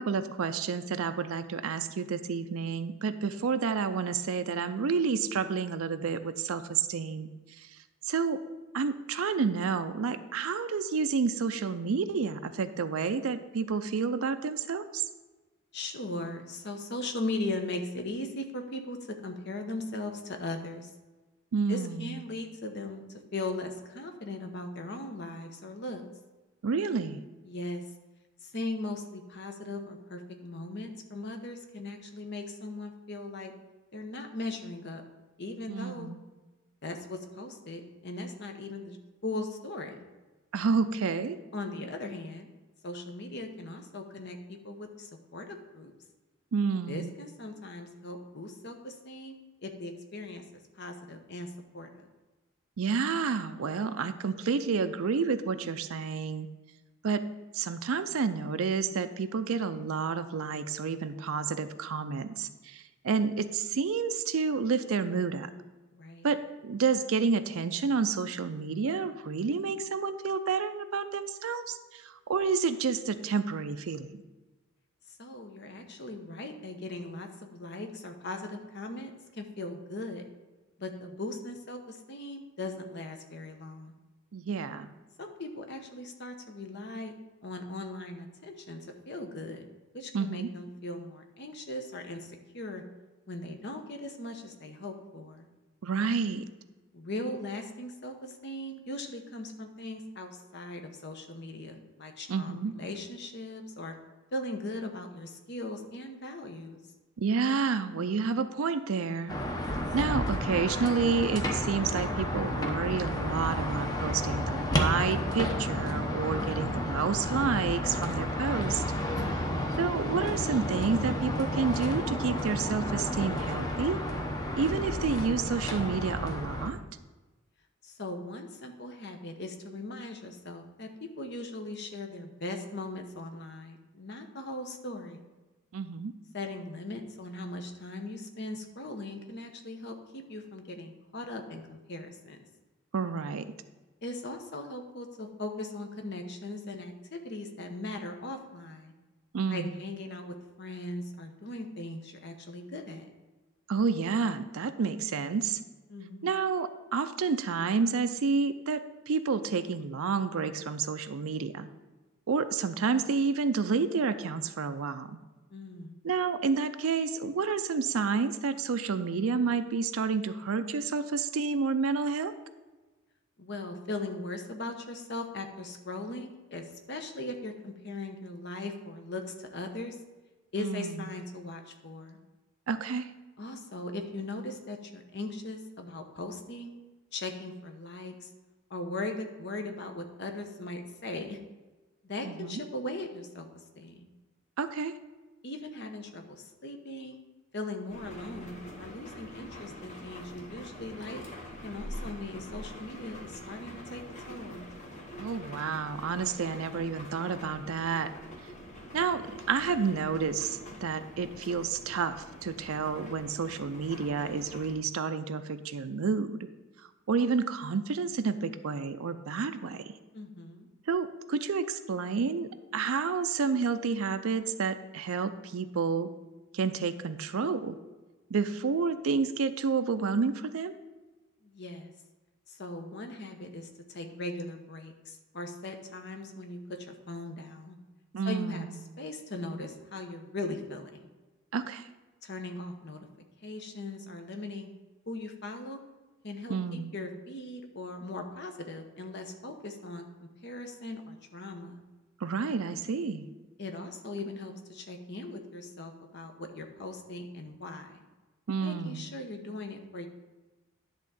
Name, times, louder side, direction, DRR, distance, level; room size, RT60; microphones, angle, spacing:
voice 1, 0.0-7.8 8.0-8.4 8.7-15.1 21.5-22.2 26.6-27.2 35.7-36.2 40.5-41.4 46.5-47.1 52.8-56.5 57.0-57.2 57.5-65.5 66.2-74.2 84.3-84.9 90.1-90.5 95.8-96.5 102.3-102.7 107.2-109.3 109.9-118.8 119.8-124.0 124.6-126.8 135.7-136.1 142.9-143.5 149.3-149.7 153.7-155.6 156.2-161.7 162.3-165.2 166.0-172.3 180.6-181.0 182.7-183.1 192.2-192.6 194.6-194.9 205.2-208.1 208.9-216.5 217.1-219.9 220.9-226.1 226.5-227.8 228.3-230.7 238.1-238.8 241.5-241.9 246.5-246.9 252.2-253.3 258.5-259.0, right 5 dB, 80° right, 10 dB, 0.5 m, -30 dB
voice 2, 15.7-20.9 21.7-26.0 27.4-27.8 28.4-33.5 33.9-35.0 35.4-36.1 36.8-39.0 39.2-39.9 41.5-42.5 42.8-45.9 46.9-49.3 49.6-50.4 50.7-52.1 65.9-66.3 75.1-80.2 80.8-83.9 85.2-87.1 87.4-89.7 89.9-92.8 93.3-95.5 96.9-103.9 104.3-106.8 119.1-119.7 127.8-135.2 136.3-142.4 144.0-148.9 149.5-153.1 155.9-156.3 165.5-166.0 173.4-180.0 180.5-182.2 183.4-186.7 187.1-188.3 188.7-191.4 192.0-193.5 193.7-194.1 195.4-197.2 197.5-201.2 201.6-204.0 204.3-204.7 220.1-220.7 231.4-231.9 232.5-237.8 238.2-238.7 239.0-240.9 242.2-243.1 243.4-244.7 245.1-245.8 246.2-251.8 253.6-258.0 258.6-260.1, left 2 dB, 55° left, 5 dB, 1.0 m, -39 dB
sound 1, 109.3-126.7, left 1 dB, 20° left, 0.8 m, -31 dB
sound 2, 197.9-214.8, equal, 35° left, 1.2 m, -45 dB
10.5 x 3.7 x 6.9 m, 1.2 s
head